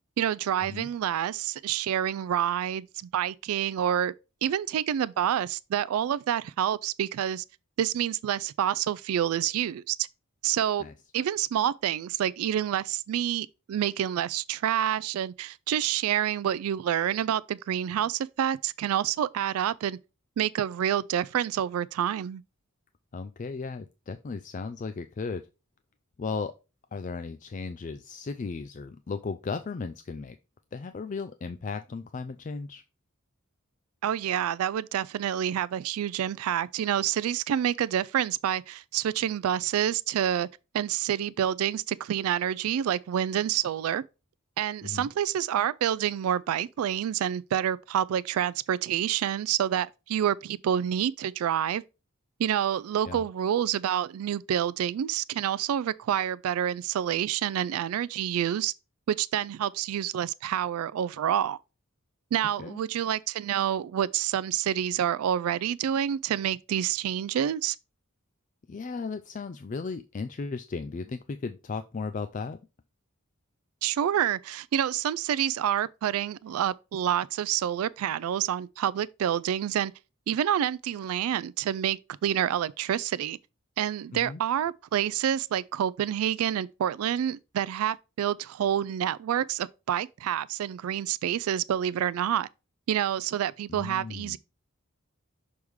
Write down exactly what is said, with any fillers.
You know, Mhm. driving less, sharing rides, biking, or even taking the bus, that all of that helps because this means less fossil fuel is used. So, Nice. even small things like eating less meat, making less trash, and just sharing what you learn about the greenhouse effects can also add up and make a real difference over time. Okay, yeah, it definitely sounds like it could. Well, are there any changes cities or local governments can make that have a real impact on climate change? Oh, yeah, that would definitely have a huge impact. You know, cities can make a difference by switching buses to and city buildings to clean energy like wind and solar. And some Hmm. places are building more bike lanes and better public transportation so that fewer people need to drive. You know, Yeah. local rules about new buildings can also require better insulation and energy use, which then helps use less power overall. Now, Okay. would you like to know what some cities are already doing to make these changes? Yeah, that sounds really interesting. Do you think we could talk more about that? Sure. You know, some cities are putting up lots of solar panels on public buildings and even on empty land to make cleaner electricity. And there Hmm. are places like Copenhagen and Portland that have built whole networks of bike paths and green spaces, believe it or not, you know, so that people have easy Mm.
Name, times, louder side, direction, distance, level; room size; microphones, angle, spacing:
voice 1, 0.2-4.1 4.4-7.4 7.8-10.1 10.4-10.8 11.1-20.0 20.4-22.4 34.0-40.5 40.7-44.0 44.6-51.8 52.4-58.7 59.1-61.6 62.3-67.8 73.8-79.9 80.3-83.4 83.8-92.5 92.9-94.4, right 10 dB, 90° right, 0.3 m, -28 dB
voice 2, 23.1-25.4 26.2-26.5 26.9-30.4 30.7-32.8 44.8-45.1 53.0-53.2 62.6-62.9 68.7-72.6 84.1-84.4 93.7-94.4, left 4 dB, 35° left, 0.3 m, -36 dB
6.3 x 3.5 x 4.6 m
head